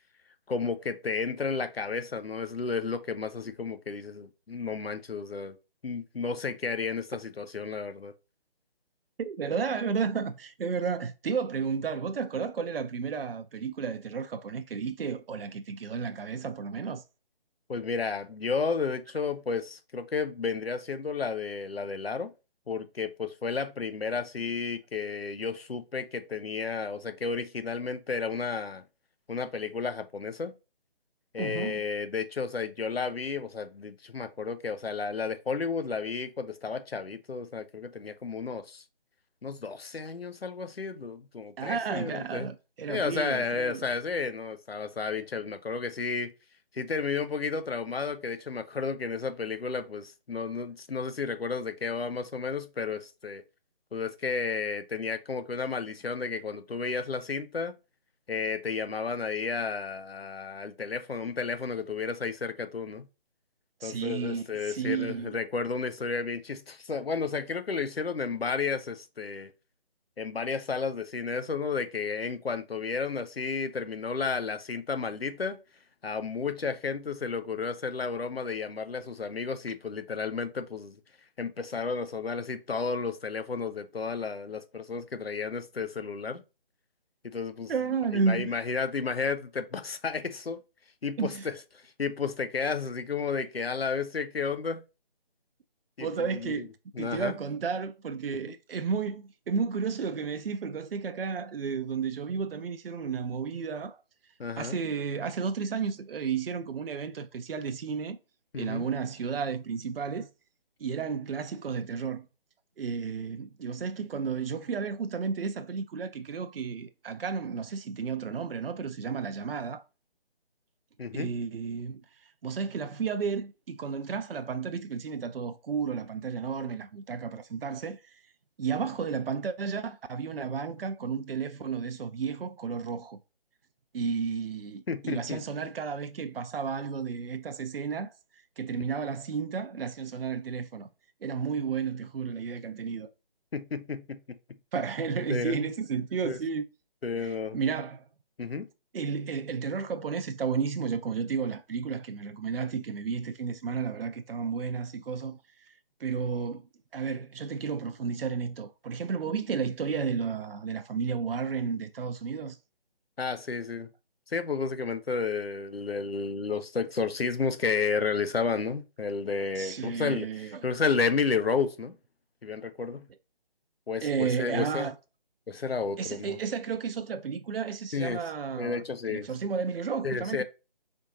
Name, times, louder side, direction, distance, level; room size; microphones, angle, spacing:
voice 1, 0.5-5.6 5.8-8.1 17.7-22.3 22.7-28.8 29.3-30.5 31.3-38.8 39.4-42.5 42.9-46.3 46.7-53.4 53.9-57.8 58.3-63.1 63.8-69.5 70.2-75.6 76.0-81.0 81.4-86.4 87.2-87.7 88.1-90.6 91.0-91.5 92.0-94.8 96.0-96.7 96.9-97.3 98.3-98.5 104.4-104.8 108.5-108.9 121.0-121.3 134.9-135.4 143.5-144.4 145.3-145.6 146.2-146.4 147.0-147.6 148.4-148.7 163.2-163.9 164.3-172.0 172.4-173.1 173.9-174.9 175.5-176.4 177.9-178.2 178.6-179.3 180.0-180.4, left 5 dB, 90° left, 0.6 m, -32 dB
voice 2, 9.2-17.0 31.4-31.8 41.6-43.8 63.8-65.4 87.7-88.6 91.2-91.5 96.0-96.7 97.0-104.0 104.6-108.2 108.6-110.3 110.8-112.3 112.8-119.8 121.1-128.2 128.6-133.2 133.9-140.9 141.2-143.1 144.7-146.6 147.2-148.0 148.9-155.7 156.0-156.7 156.9-162.6 169.5-170.7 174.0-174.9 176.0-180.4, right 6 dB, 75° right, 0.4 m, -32 dB
3.8 x 3.5 x 2.6 m
figure-of-eight pair, 150°, 29 cm